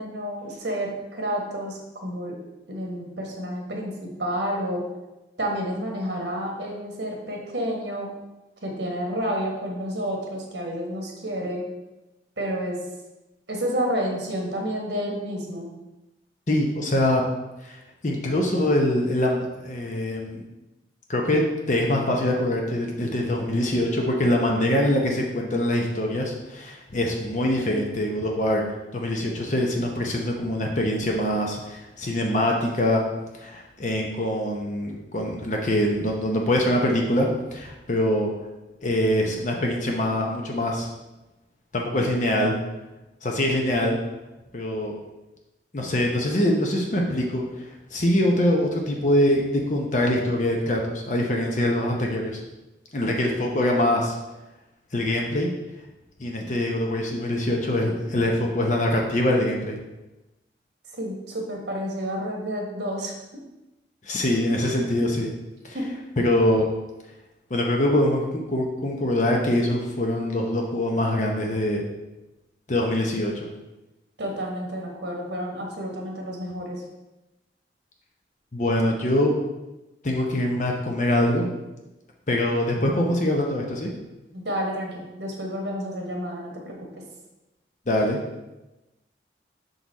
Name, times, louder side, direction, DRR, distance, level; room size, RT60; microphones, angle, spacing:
voice 1, 0.0-2.4 2.7-4.8 5.4-8.1 8.6-11.6 12.4-12.8 13.5-15.7 61.0-63.2 65.7-65.8 74.2-76.8 84.3-86.9, equal, 75° right, 0 dB, 1.4 m, -30 dB
voice 2, 16.5-17.2 17.6-20.4 21.1-28.6 28.9-33.0 33.4-38.3 38.8-40.9 41.7-42.5 43.2-44.0 44.5-44.9 45.7-47.4 47.9-52.4 52.9-54.1 54.9-55.5 56.2-59.7 64.0-65.3 65.6-65.8 66.2-66.7 67.5-71.8 72.7-73.5 78.5-79.3 80.0-81.5 82.3-83.9 87.9-88.2, left 1 dB, 40° left, 0 dB, 0.7 m, -24 dB
6.1 x 3.9 x 4.0 m, 1.0 s
head